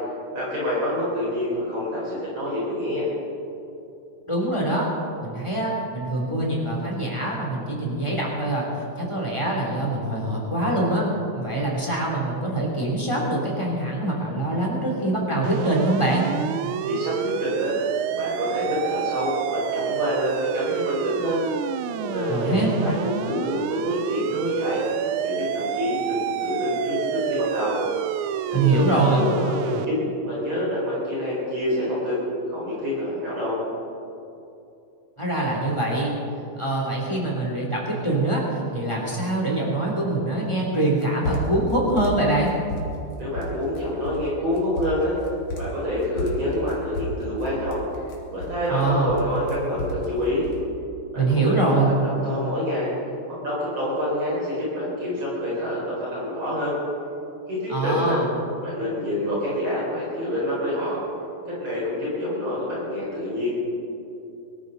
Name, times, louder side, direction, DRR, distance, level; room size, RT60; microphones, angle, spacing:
voice 1, 0.3-3.1 16.9-17.7 18.1-21.4 22.0-24.8 25.2-27.8 28.6-32.2 32.5-33.6 43.2-45.2 45.6-47.8 48.3-50.4 51.1-51.8 52.0-52.9 53.4-56.7 57.5-58.2 58.6-61.0 61.5-63.6, left 1 dB, 60° right, -7 dB, 5.3 m, -27 dB
voice 2, 4.3-4.9 5.2-8.7 9.0-11.1 11.3-16.2 22.3-22.7 28.5-29.2 35.2-36.1 36.6-38.4 38.7-42.5 48.7-49.1 51.1-52.0 57.7-58.2, right 2 dB, 15° left, -3 dB, 3.1 m, -24 dB
sound 1, 15.4-29.9, right 11 dB, 80° right, 1.4 m, -29 dB
sound 2, 40.8-41.7 42.0-43.0 43.4-43.8 44.0-44.3 44.6-45.8 46.2-48.8 49.1-50.1 50.4-50.6, equal, 85° left, 2.6 m, -31 dB
22.0 x 13.5 x 4.1 m, 2.7 s
omnidirectional pair, 2.4 m